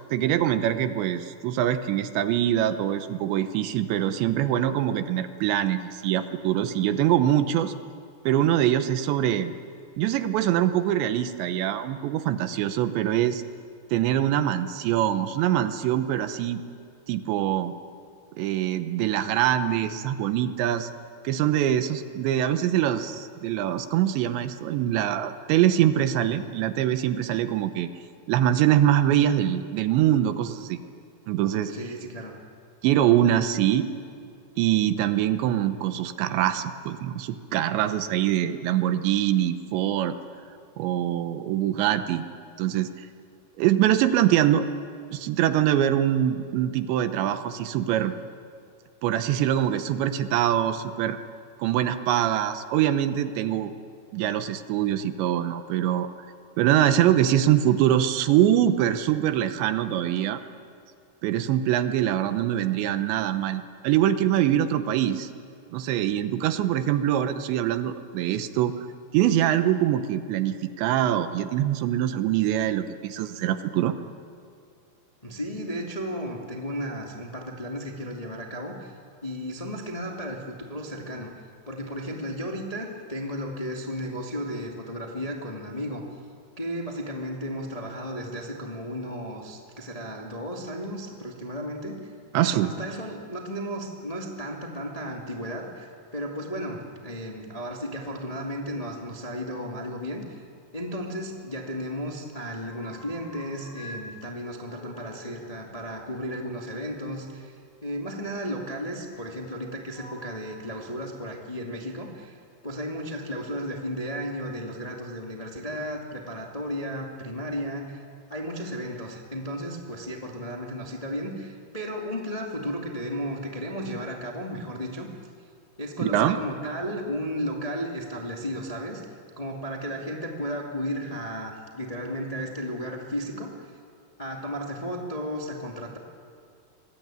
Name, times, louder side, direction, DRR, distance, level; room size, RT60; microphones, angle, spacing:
voice 1, 0.1-7.7 8.3-9.5 10.0-13.4 13.9-16.6 17.1-17.7 18.4-20.9 21.2-27.9 28.3-30.8 31.3-31.7 32.8-33.9 34.6-40.2 40.8-42.3 42.6-43.1 43.6-44.7 45.1-48.1 49.0-51.2 51.6-53.7 54.1-56.1 56.6-60.4 61.2-65.3 65.7-68.9 69.1-73.9 92.3-92.7 126.0-126.4, right 11 dB, 75° right, 10 dB, 3.1 m, -24 dB
voice 2, 31.7-32.4 75.2-79.0 79.2-81.3 81.6-86.0 86.6-91.9 92.6-100.4 100.7-118.0 118.3-125.1 125.8-129.0 129.3-133.7 134.2-136.0, equal, 65° left, 0 dB, 0.3 m, -34 dB
sound 1, 101.0-102.0 102.2-104.1 104.4-106.9 107.9-108.0 109.0-109.6 109.9-110.2, left 1 dB, 90° left, 8.1 m, -47 dB
25.5 x 22.0 x 9.1 m, 2.3 s
omnidirectional pair, 5.5 m